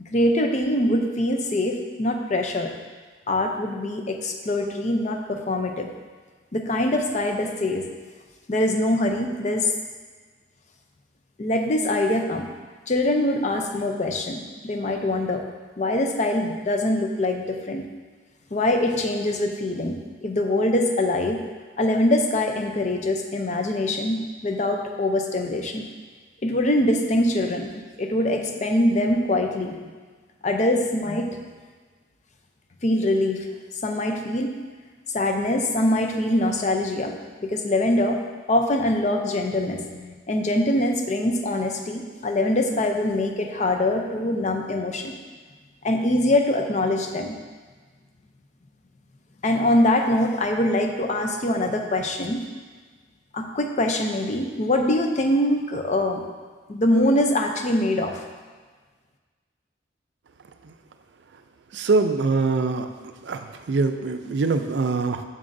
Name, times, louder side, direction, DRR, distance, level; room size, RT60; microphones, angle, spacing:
voice 1, 0.0-2.7 3.3-5.9 6.5-7.9 8.5-9.7 11.4-12.5 12.9-15.4 15.8-17.9 18.5-21.4 21.8-25.9 26.4-29.8 30.4-31.3 32.8-33.5 33.8-34.6 35.1-38.2 38.5-45.2 45.8-47.4 49.4-52.4 53.3-56.2 56.7-58.2, left 1 dB, 40° left, 4 dB, 0.5 m, -23 dB
voice 2, 61.7-62.9 63.2-65.2, right 3 dB, 65° right, 8 dB, 0.4 m, -23 dB
7.2 x 6.6 x 2.6 m, 1.4 s
head